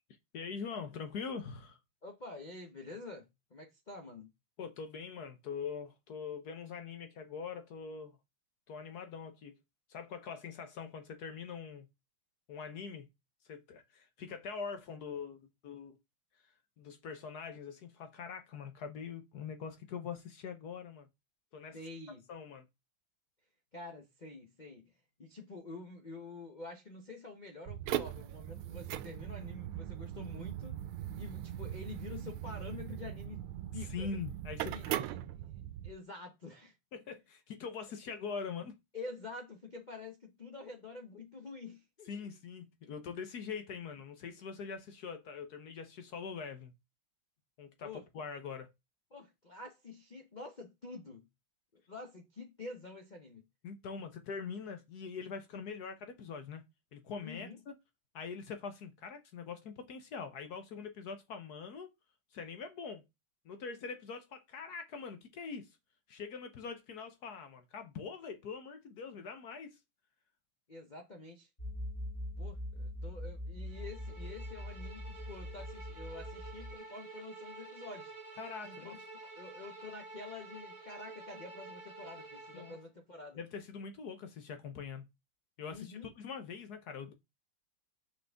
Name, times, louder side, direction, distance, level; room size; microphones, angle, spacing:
voice 1, 0.3-1.8 4.6-8.2 8.7-9.6 9.9-11.9 12.5-13.1 13.4-16.0 16.8-21.1 21.5-21.8 22.3-22.7 33.8-35.0 36.9-38.7 42.1-46.7 47.6-47.9 48.1-48.7 53.6-56.6 56.9-57.8 58.1-61.9 62.3-63.0 63.4-65.7 66.1-69.8 78.4-78.9 82.5-82.8 83.4-85.0 85.6-87.1, left 5 dB, 60° left, 1.2 m, -43 dB
voice 2, 2.0-4.3 21.7-22.2 23.7-30.8 31.1-33.4 33.7-34.1 34.6-35.5 35.8-36.8 38.9-42.3 42.8-42.9 47.8-48.0 49.1-51.3 51.7-53.4 57.2-57.6 70.7-71.5 72.4-78.1 78.7-83.4 85.7-86.1, left 3 dB, 90° left, 0.4 m, -48 dB
sound 1, 27.7-35.9, right 12 dB, 85° right, 1.5 m, -40 dB
sound 2, 71.6-76.7, left 1 dB, 20° left, 3.2 m, -42 dB
Bowed string instrument, 73.7-82.8, right 3 dB, 35° right, 0.5 m, -50 dB
5.9 x 5.2 x 3.4 m
omnidirectional pair, 2.3 m